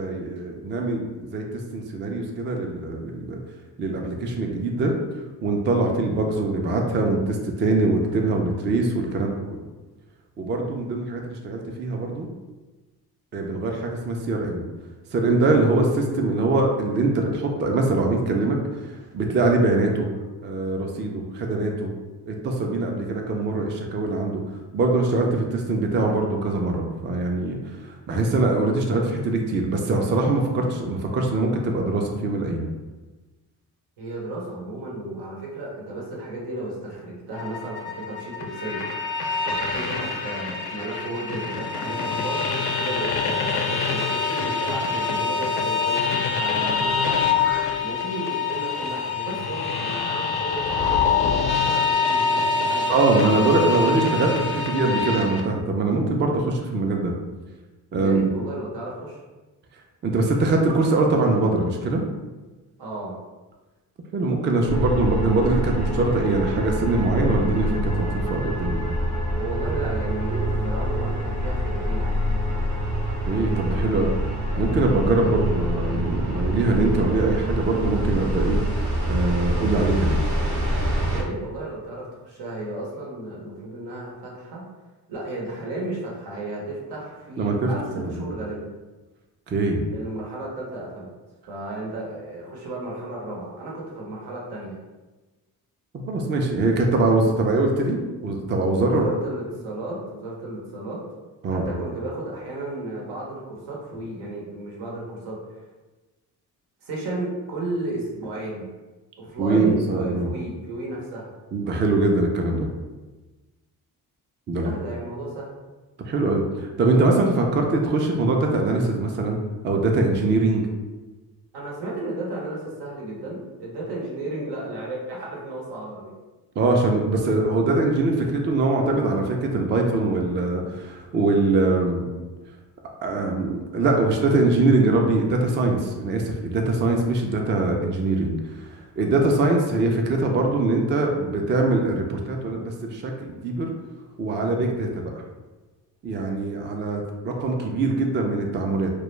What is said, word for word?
نعمل زي تيستنج سيناريوز كده للابلكيشن الجديد ده، ونطلع فيه الباجز ونبعتها ونتست تاني ونكتبها ونتريس والكلام ده كله. وبرده من ضمن الحاجات اللي اشتغلت فيها برده بنغير حاجه اسمها السي ار ام. السي ار ام ده اللي هو السيستم اللي هو اللي انت بتحط مثلا لو عميل كلمك بتلاقي عليه بياناته، آه رصيده، خدماته، اتصل بينا قبل كده كام مره، الشكاوي اللي عنده. برده انا اشتغلت في التستنج بتاعه برده كذا مره، فيعني بحس انا اوريدي اشتغلت في الحته دي كتير، بس بصراحه ما فكرتش ما فكرتش ان ممكن تبقى دراسه في يوم من الايام. هي دراسة عموما، وعلى فكرة انت بس الحاجات دي لو استخرجتها مثلا حطيتها في شيت اكسل او حطيتها في ملف وورد اه ما انا بقول لك انا اوريدي اشتغلت في الحته دي قبل كده عملتها. طب ما انا ممكن برضه اخش في المجال ده. يا ريت والله لو تعرف خش. انت بس انت خدت الكورس اول طبعا المبادره مش كده؟ اه طب حلو، ممكن اشوف برضه المبادره دي كانت مشترطه ايه، يعني حاجه سن معين ولا الدنيا فيها كانت لطيفه ولا الدنيا والله لا يعني بصراحة فيها خطوتين. ايه؟ طب ده حلو قوي، ممكن ابقى اجرب برضه، لو ليها لينك او ليها اي حاجه برضه ممكن ابدا ايه آه، اقول عليها. يا ريت والله لو تعرف تخشها. هي اصلا المفروض انها فاتحة، لا هي ده حاليا مش فاتحة، هي هتفتح لما في بعد تفتح ست شهور غالبا، اوكي. لان المرحلة التالتة قفلت. فانت خش بقى المرحلة الرابعة، انا كنت في المرحلة التانية. طب خلاص ماشي. هي كانت تبع وز... تبع ايه قلت لي؟ وز... تبع وزاره؟ وزارة الاتصالات، وزارة الاتصالات. حتى اه كنت باخد احيانا بعض الكورسات في وي، يعني مش بعض الكورسات، سيشن كل اسبوعين اوفلاين وي في في اه وي في وي نفسها. ده حلو جدا الكلام ده. ده سهل يعني، الموضوع سهل. طب حلو قوي. طب انت مثلا فكرت تخش في موضوع داتا اناليسيس مثلا او داتا انجينيرنج؟ انا سمعت ان الداتا اناليسيس سهل جدا، الداتا انجينيرنج لا، العراق عارف ان هو صعب قوي. اه عشان بس هو داتا انجينير فكرته ان هو معتمد على فكره البايثون وال وال آم، لا مش داتا انجينيرنج يا ربي، داتا ساينس، انا اسف، الداتا ساينس مش الداتا انجينيرنج. الداتا ساينس هي فكرتها برضو ان انت بتعمل ريبورتات بس بشكل ديبر وعلى بيج داتا بقى، يعني على رقم كبير جدا من التعاملات.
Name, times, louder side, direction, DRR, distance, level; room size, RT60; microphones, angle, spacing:
voice 1, 0.0-3.4 3.8-4.9 5.4-9.6 10.4-12.3 13.3-14.6 15.1-18.6 19.1-20.1 20.4-21.9 22.3-24.4 24.7-27.6 27.9-32.7 52.9-57.1 57.9-58.4 60.0-62.0 64.1-68.8 73.3-74.1 74.6-78.6 79.1-80.2 87.4-87.7 87.9-88.3 89.5-89.8 95.9-99.1 101.4-101.8 109.4-110.3 111.5-112.7 114.5-114.7 116.0-119.4 119.6-120.7 126.6-132.1 133.0-143.7 144.2-145.1 146.0-148.9, right 2 dB, 30° right, 1 dB, 0.4 m, -23 dB
voice 2, 34.0-39.1 39.4-47.3 47.8-52.9 58.0-59.2 62.8-63.2 69.3-72.2 81.1-84.6 85.1-88.7 89.9-91.1 91.5-94.8 98.7-101.0 101.5-105.6 106.8-108.7 109.2-111.3 114.6-115.5 121.5-126.1, right 2 dB, 85° right, -3 dB, 0.9 m, -33 dB
sound 1, 37.3-55.4, left 5 dB, 70° left, 0.5 m, -25 dB
sound 2, 64.7-81.2, equal, 50° right, 0.8 m, -26 dB
2.2 x 2.1 x 3.1 m, 1.2 s
cardioid pair, 80°, 39 cm